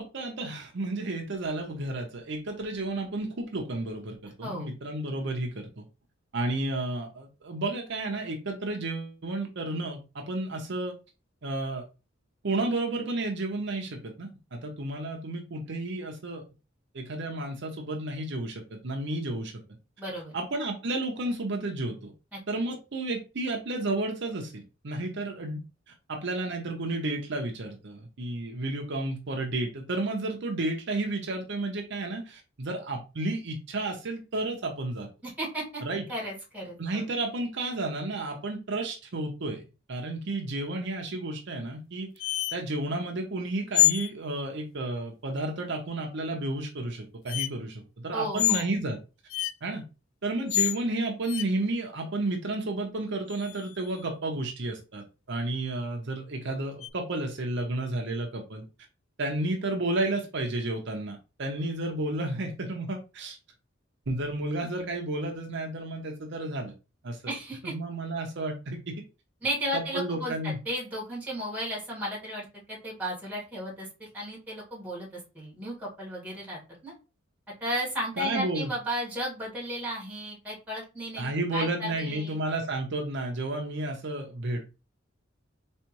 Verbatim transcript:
फक्त आता म्हणजे हे तर झालं घराचं. एकत्र जेवण आपण खूप लोकांबरोबर करतो ना, हो. मित्रांबरोबरही करतो. आणि अ, बघा काय आहे ना, एकत्र जेवण करणं आपण असं अ, कोणाबरोबर पण हे जेवू नाही शकत ना. आता तुम्हाला तुम्ही कुठेही असं एखाद्या माणसासोबत नाही जेवू शकत, ना मी जेवू शकत. बरोबर. आपण आपल्या लोकांसोबतच जेवतो. तर मग नक्कीच. तो व्यक्ती आपल्या जवळचाच असेल. नाहीतर अ, आपल्याला नाहीतर कोणी डेटला विचारतं, की "will you come for a date?" तर मग जर तो डेटलाही विचारतोय म्हणजे काय आहे ना, जर आपली इच्छा असेल तरच आपण जातो. राइट? खरंच, खरंच. हो. नाहीतर आपण का जाणार ना? आपण ट्रस्ट ठेवतोय. कारण की जेवण ही अशी गोष्ट आहे ना, की त्या जेवणामध्ये कोणीही काही अ, एक अ, पदार्थ टाकून आपल्याला बेहोश करू शकतो, काहीही करू शकतो. तर हो, आपण हो. नाही जात. आहे ना? तर मग जेवण हे आपण नेहमी आपण मित्रांसोबत पण करतो ना, तर तेव्हा गप्पा-गोष्टी असतात. आणि अ, जर एखादं कपल असेल, लग्न झालेलं कपल, त्यांनी तर बोलायलाच पाहिजे जेवताना. त्यांनी जर बोललं नाही तर मग जर मुलगा जर काही बोलतच नाही, तर मग त्याचं तर झालं असं. मग मला असं वाटतं, की नाही तेव्हा ते कपल लोकं बोलतात. लोकांनी ते दोघांचे मोबाईल असं मला तरी वाटतं का ते बाजूला ठेवत असतील आणि ते लोकं बोलत असतील. न्यू कपल वगैरे राहतात ना. आता सांगता काय येणार नाही बोल बाबा जग बदललेलं आहे. काही कळत नाही काही नेमकं काय बोलत नाही. चालू मी आहे. तुम्हाला सांगतोच ना, जेव्हा मी असं भेट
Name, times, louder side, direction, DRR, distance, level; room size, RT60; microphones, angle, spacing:
voice 1, 0.0-5.8 6.3-10.9 11.4-11.8 12.4-16.4 16.9-19.5 20.3-22.1 22.5-25.6 26.1-35.1 35.8-36.0 36.8-39.6 39.9-42.1 42.5-49.0 49.6-49.9 50.2-58.6 59.2-63.4 64.1-66.7 67.0-67.3 67.6-69.0 69.7-70.6 78.2-78.7 81.2-84.6, right 2 dB, 65° right, 2 dB, 0.7 m, -32 dB
voice 2, 20.0-20.3 22.3-22.4 35.2-35.8 36.1-37.1 48.1-48.7 67.3-67.7 69.4-75.1 75.3-76.9 77.6-82.4, equal, 10° right, -4 dB, 1.7 m, -34 dB
sound 1, 42.2-42.6 43.7-44.1 46.3-46.4 47.3-47.5 48.4-48.7 49.3-49.5 50.5-50.8 51.2-51.4 53.3-53.9 56.8-56.9, left 13 dB, 90° left, 0.3 m, -26 dB
3.7 x 3.2 x 3.0 m, 0.30 s
head